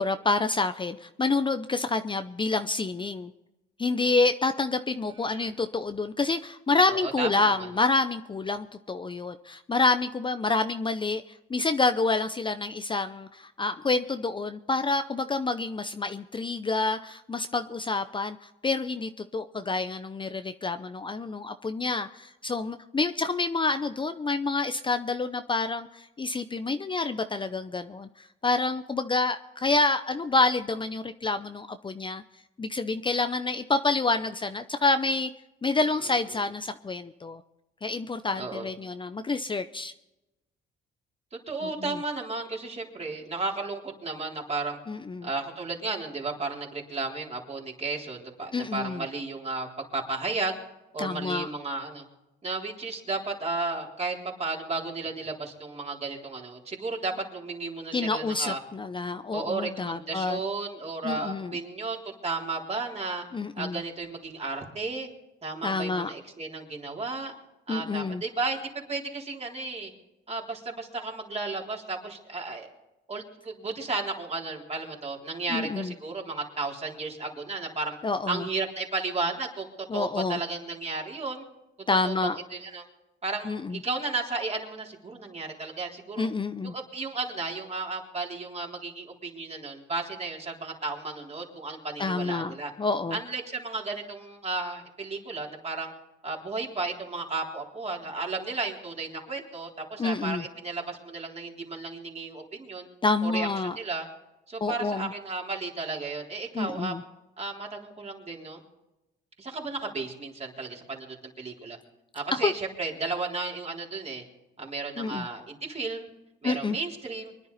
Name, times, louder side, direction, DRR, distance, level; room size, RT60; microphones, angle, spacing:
voice 1, 0.0-3.3 3.8-32.2 32.6-35.3 35.6-37.4 37.8-39.9 41.6-41.9 44.9-45.3 48.5-49.0 51.0-51.5 57.9-60.4 61.0-61.5 63.3-63.8 65.6-66.1 67.7-68.2 75.5-75.9 78.0-78.4 79.9-80.4 81.9-82.4 83.4-83.8 86.2-86.7 92.0-93.2 100.0-100.4 103.0-103.8 104.6-105.1 106.5-107.0 112.3-112.5 115.0-115.3 116.4-116.8, left 3 dB, 25° left, 9 dB, 0.6 m, -28 dB
voice 2, 6.9-7.7 38.4-38.7 41.5-44.8 45.2-49.7 49.9-50.6 50.9-52.0 52.4-58.6 59.3-63.2 63.5-65.1 65.4-67.3 67.7-68.6 68.9-69.9 70.3-72.7 73.1-78.0 78.3-81.4 81.8-82.8 83.2-86.3 86.6-92.7 93.1-95.9 96.2-102.9 103.2-104.1 104.5-106.9 107.4-108.6 109.4-111.8 112.1-114.2 114.6-116.1 116.4-117.3, right 3 dB, 30° right, -1 dB, 3.7 m, -33 dB
24.0 x 10.5 x 4.1 m, 0.95 s
cardioid pair, 90°, 20 cm